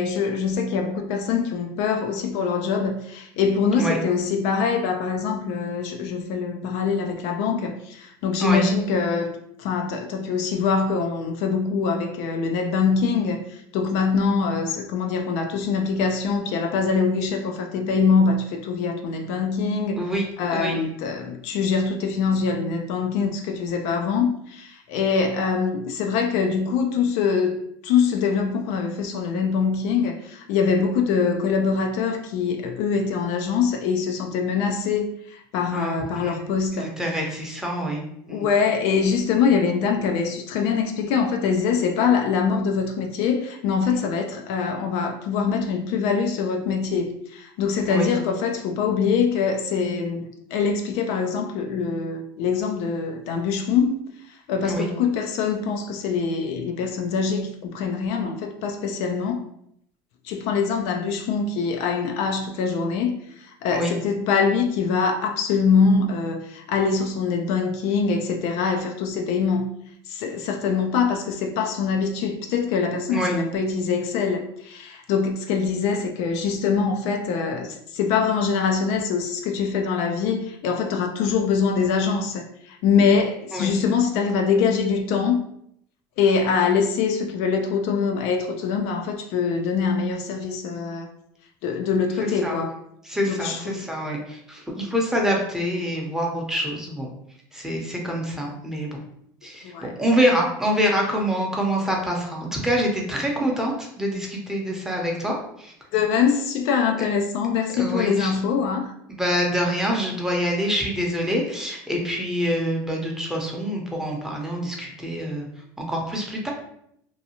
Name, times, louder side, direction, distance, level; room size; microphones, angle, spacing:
voice 1, 0.0-20.0 20.4-37.3 38.3-54.0 54.3-59.4 60.2-69.7 70.1-85.4 86.2-91.1 91.6-92.8 93.2-93.8 99.6-99.9 105.9-108.9, left 5 dB, 65° left, 0.4 m, -24 dB
voice 2, 35.7-36.4 37.0-38.0 38.3-38.5 47.9-48.1 54.6-54.9 63.7-63.9 73.1-73.3 83.5-83.7 92.2-92.5 93.1-97.1 97.5-99.0 99.4-105.7 107.8-108.3 109.1-115.5 115.8-116.5, equal, 5° right, 0.7 m, -26 dB
2.7 x 2.3 x 2.8 m
supercardioid pair, 90°, 12 cm